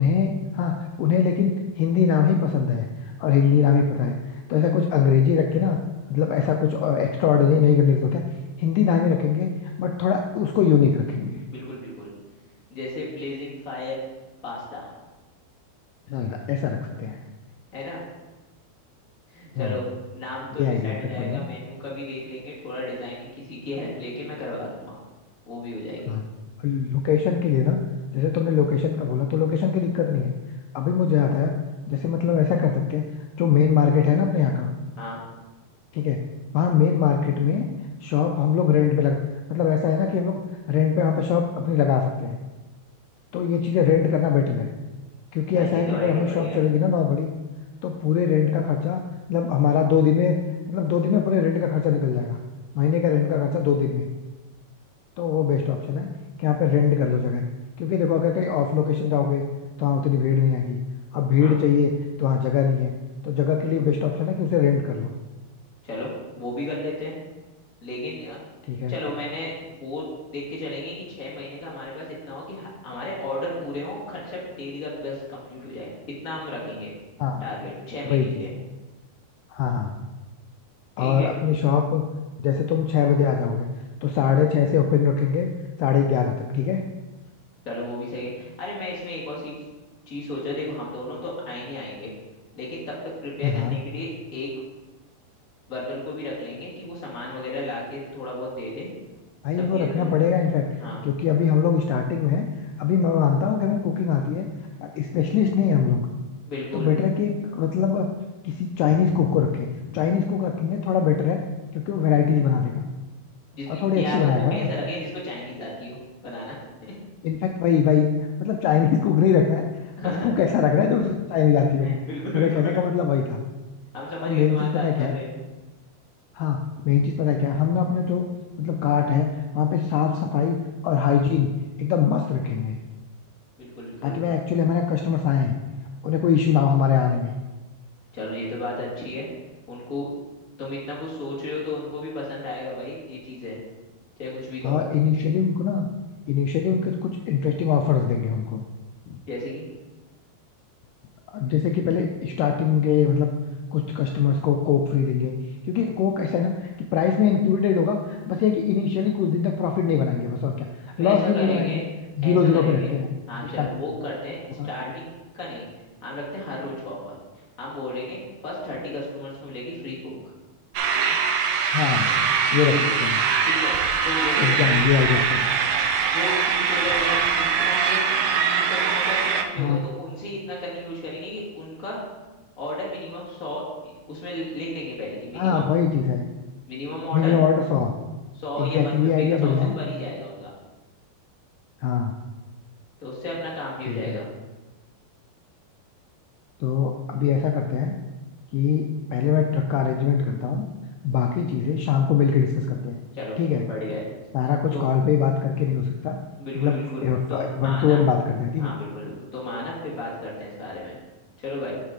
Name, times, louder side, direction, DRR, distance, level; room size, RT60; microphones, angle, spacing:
voice 1, 0.0-5.8 6.1-8.2 8.6-9.5 9.8-11.4 16.1-17.2 19.6-19.8 20.5-21.5 26.1-26.2 26.6-27.8 28.1-30.3 30.8-31.5 31.9-33.0 33.4-34.7 35.9-36.2 36.5-37.7 38.0-39.2 39.5-40.4 40.7-42.4 43.3-44.7 45.3-47.3 47.8-49.0 49.3-50.4 50.7-52.4 52.8-54.1 55.2-56.1 56.4-57.4 57.8-59.4 59.8-60.8 61.1-61.9 62.2-62.9 63.2-65.1 68.7-68.9 77.2-77.4 78.1-78.3 79.5-79.9 81.0-82.0 82.4-83.7 84.0-85.5 85.8-86.8 93.4-93.8 99.4-100.7 101.0-102.5 102.8-104.5 104.8-106.0 106.7-108.1 108.4-111.4 111.7-112.8 113.7-114.7 117.2-118.1 118.4-119.6 120.0-121.9 122.3-123.4 124.2-125.2 126.3-128.3 128.6-130.6 130.8-131.5 131.8-132.8 134.0-135.5 136.0-137.3 144.6-145.9 146.3-148.6 149.1-149.2 151.3-153.3 153.7-155.3 155.7-161.9 162.2-163.1 163.4-163.7 164.6-164.7 171.7-172.1 172.5-173.2 174.4-175.5 179.6-179.8 185.4-186.2 187.1-187.9 188.6-189.7 191.8-192.1 193.9-194.2 196.6-197.9 198.5-200.7 201.0-203.0 203.4-203.6 204.3-206.2 206.6-206.8 207.0-208.7, left 8 dB, 90° left, 3 dB, 1.9 m, -22 dB
voice 2, 11.5-12.1 12.7-14.0 14.4-14.9 17.7-18.0 19.3-19.8 20.1-25.0 25.5-26.2 35.0-35.2 45.5-46.6 61.4-61.5 63.6-63.9 65.8-67.1 67.8-68.4 68.9-70.0 70.3-75.9 76.2-76.9 77.4-78.5 81.0-81.3 87.6-89.5 90.1-92.1 92.5-92.9 93.2-94.5 95.7-98.9 99.6-100.2 100.8-101.0 106.5-106.9 113.5-116.0 116.2-116.6 116.9-117.0 120.0-120.3 121.8-122.8 123.9-125.3 133.6-134.2 138.1-139.3 139.7-140.1 140.6-143.6 144.2-144.8 149.3-149.6 161.0-161.8 162.2-162.9 163.3-165.6 166.0-167.1 167.6-170.3 172.7-172.9 173.5-174.5 176.1-178.0 178.5-182.0 182.6-185.7 186.7-187.5 188.3-190.5 193.0-194.3 203.1-204.0 204.7-204.9 206.4-208.0 208.6-210.9 211.4-211.8, left 1 dB, 30° left, -5 dB, 1.6 m, -33 dB
sound 1, 170.8-179.4, right 6 dB, 80° right, 1.9 m, -22 dB
8.2 x 5.7 x 3.7 m, 1.1 s
omnidirectional pair, 4.3 m